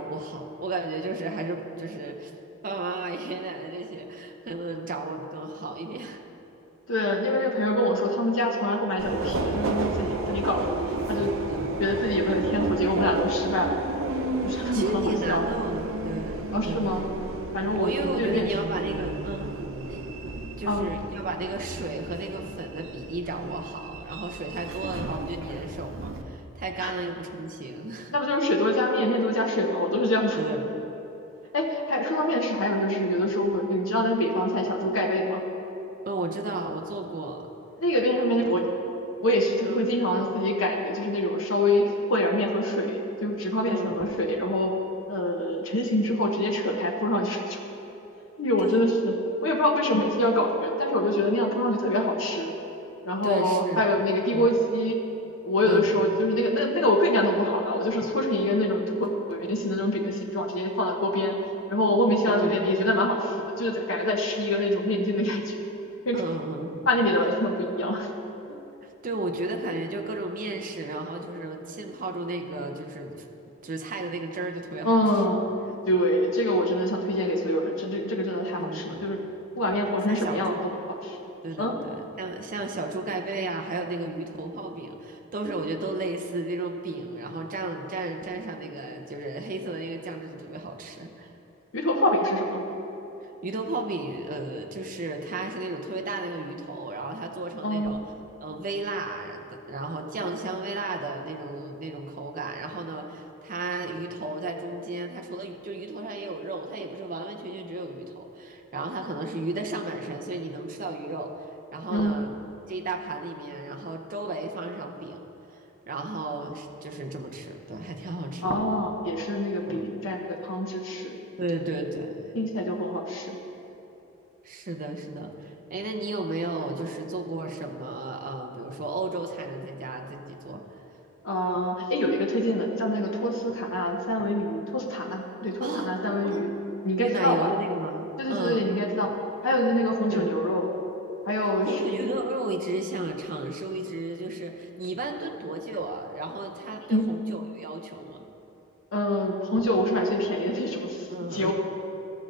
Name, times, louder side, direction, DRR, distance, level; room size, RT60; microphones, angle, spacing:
voice 1, 0.0-2.3 2.6-6.2 11.1-11.8 14.7-17.2 17.8-19.6 19.9-20.1 20.6-28.1 30.4-30.6 36.1-37.5 38.4-38.5 39.6-39.9 43.7-44.1 48.6-48.8 53.2-53.9 54.3-54.5 55.6-56.0 62.3-62.7 66.1-66.9 68.8-73.3 73.6-75.0 78.6-79.1 79.7-79.8 80.1-80.6 81.4-91.3 93.2-98.0 98.4-112.4 112.7-115.2 115.5-115.6 115.9-118.5 119.7-119.8 121.4-122.3 124.4-130.8 135.6-135.9 136.2-136.4 137.0-138.7 140.1-140.3 141.6-148.2 151.1-151.5, right 2 dB, 45° right, 4 dB, 0.7 m, -33 dB
voice 2, 6.9-11.4 11.8-13.8 14.4-15.4 16.5-17.0 17.5-17.9 18.2-18.5 20.6-20.9 26.8-26.9 28.1-30.4 31.5-35.4 37.8-38.7 39.2-44.7 45.1-47.6 48.4-49.1 49.4-52.5 53.0-54.9 55.4-61.4 61.7-65.6 66.1-66.2 66.9-68.1 74.8-75.4 75.9-79.2 79.6-80.6 81.0-81.3 81.6-81.8 91.7-92.6 97.6-97.9 111.9-112.1 118.4-121.2 122.3-123.4 131.2-136.5 136.8-137.5 138.2-139.1 139.4-140.7 141.2-141.7 146.9-147.0 148.9-151.5, left 1 dB, 85° left, 1 dB, 0.8 m, -25 dB
Subway metro underground, 9.0-26.2, right 2 dB, 85° right, 0.7 m, -32 dB
14.5 x 6.4 x 3.8 m, 3.0 s
head